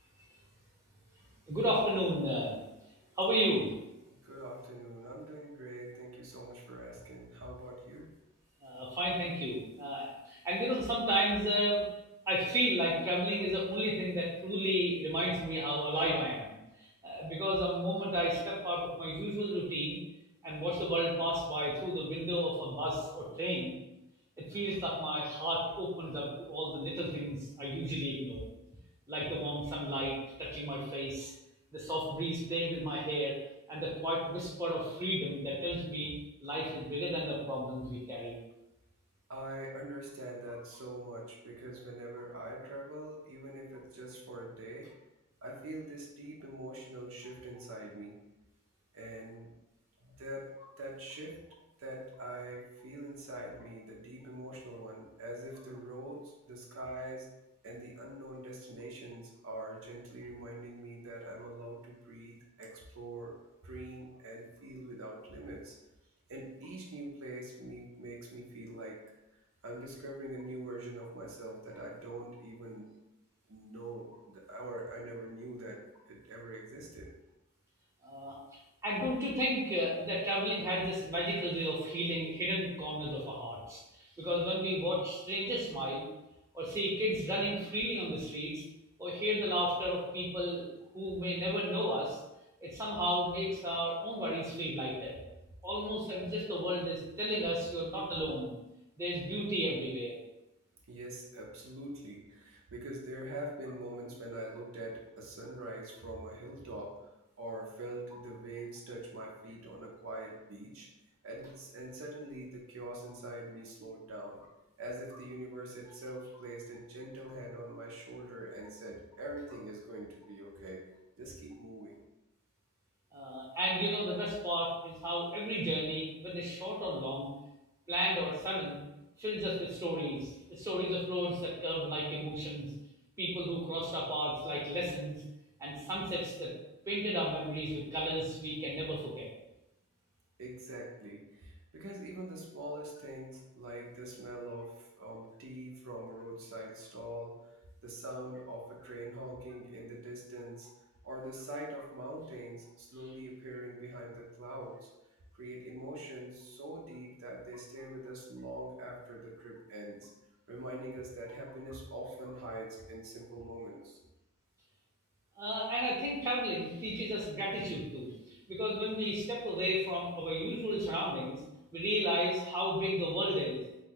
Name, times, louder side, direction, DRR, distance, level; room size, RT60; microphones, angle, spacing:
voice 1, 1.5-2.6 3.2-3.7 8.6-11.9 12.3-20.0 20.4-23.8 24.5-28.4 29.1-31.3 31.7-33.3 33.7-36.1 36.4-38.4 78.0-78.3 78.8-86.0 86.5-88.6 89.0-90.7 90.9-92.2 92.6-95.2 95.6-98.5 99.0-100.2 123.1-127.3 127.9-128.8 129.2-132.7 133.2-135.2 135.6-136.5 136.9-139.3 165.4-171.4 171.7-173.6, equal, 15° right, -5 dB, 0.9 m, -33 dB
voice 2, 4.1-8.1 39.3-44.9 45.4-48.2 48.9-49.5 50.0-51.4 51.8-57.3 57.6-63.4 63.6-65.8 66.3-69.0 69.6-72.9 73.5-77.1 100.9-107.1 107.4-110.9 111.2-114.4 114.8-120.8 121.2-122.0 140.4-147.4 147.8-150.7 151.0-154.9 155.3-160.1 160.5-164.0, right 1 dB, 70° right, -1 dB, 0.6 m, -44 dB
3.0 x 2.6 x 3.6 m, 0.93 s
head